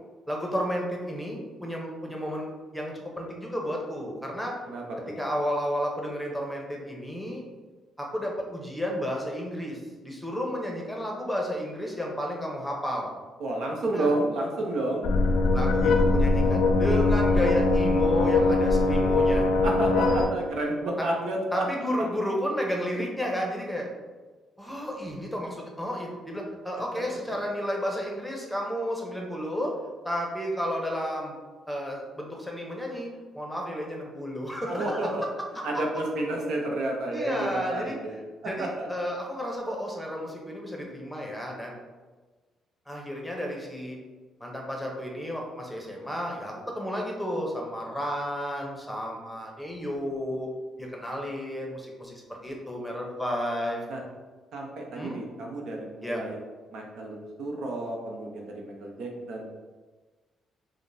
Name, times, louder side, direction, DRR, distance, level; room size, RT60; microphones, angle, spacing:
voice 1, 0.3-2.5 2.7-4.5 5.1-7.4 8.0-13.1 13.9-14.1 15.5-19.5 21.0-21.1 21.5-23.9 24.6-29.7 30.0-31.4 31.7-33.1 33.3-35.2 35.6-35.8 37.1-38.0 38.4-41.8 42.9-44.0 44.4-50.5 50.8-53.8 54.9-55.2 56.0-56.2, equal, 5° left, -1 dB, 0.8 m, -32 dB
voice 2, 4.7-5.1 13.4-15.1 19.6-21.6 34.7-35.2 35.6-38.2 38.4-38.9 53.9-54.0 54.5-56.4 56.7-59.4, right 1 dB, 75° right, -1 dB, 0.7 m, -30 dB
sound 1, 15.0-20.3, left 3 dB, 75° left, 0.3 m, -22 dB
5.0 x 2.1 x 2.7 m, 1.3 s
cardioid pair, 90°, 0 cm